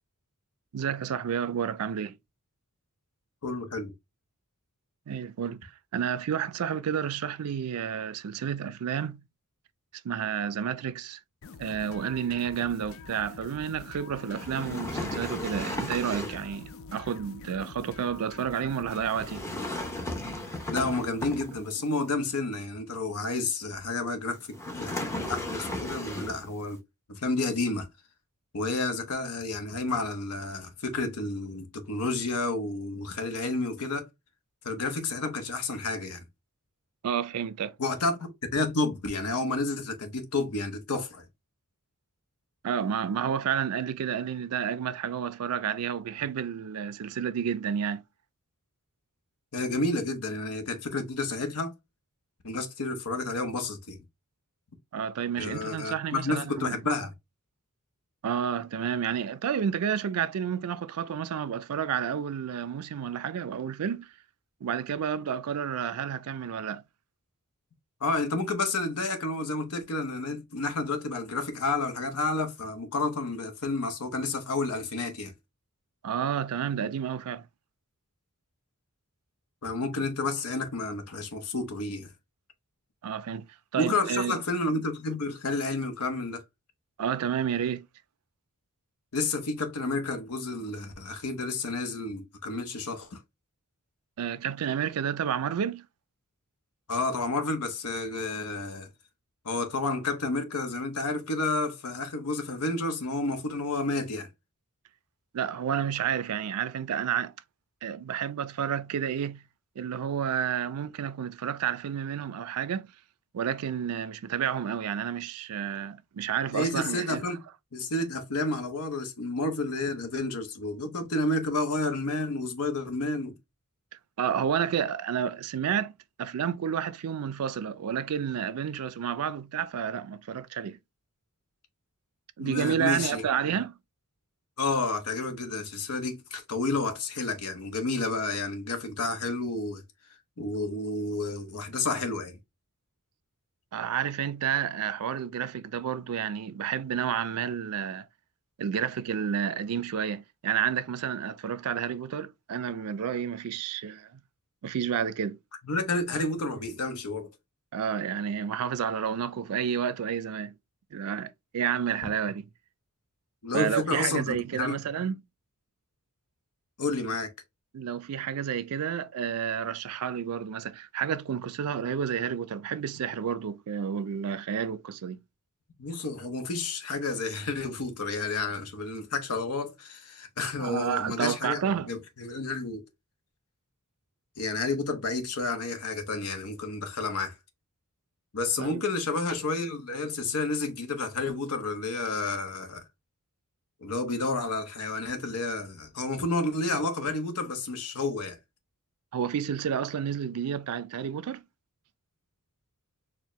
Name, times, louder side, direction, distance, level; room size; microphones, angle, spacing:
voice 1, 0.7-2.1 5.1-9.2 10.0-11.2 11.6-19.5 37.0-37.7 42.6-48.0 54.9-56.8 58.2-64.1 64.6-66.8 76.0-77.5 83.0-83.5 83.7-84.4 87.0-87.9 94.2-95.9 105.3-107.3 107.8-109.4 109.8-112.9 113.3-117.2 124.2-125.9 126.2-130.8 132.4-133.7 143.7-148.1 148.6-154.2 154.6-155.4 157.7-160.5 160.9-162.5 163.5-165.2 167.7-175.2 180.6-181.9 188.6-188.8 199.1-201.4, right 8 dB, 80° right, 0.4 m, -30 dB
voice 2, 3.4-3.9 20.7-26.8 27.1-27.9 28.5-34.1 34.6-36.2 37.8-41.2 49.5-51.7 52.4-54.0 55.4-57.1 68.0-75.3 79.6-82.1 83.8-86.4 89.1-93.2 96.9-98.9 99.4-104.3 116.5-117.4 117.7-123.3 132.4-133.3 134.6-139.8 140.4-142.4 155.6-157.3 163.4-164.8 166.8-167.3 175.8-181.6 181.9-182.8 184.4-187.3 188.3-192.8 193.8-198.4, left 3 dB, 85° left, 0.8 m, -30 dB
sound 1, 11.4-19.4, left 4 dB, 65° left, 0.4 m, -46 dB
sound 2, 14.3-16.5 19.1-21.8 24.5-26.5, left 1 dB, 10° left, 0.6 m, -35 dB
4.5 x 2.1 x 3.0 m
head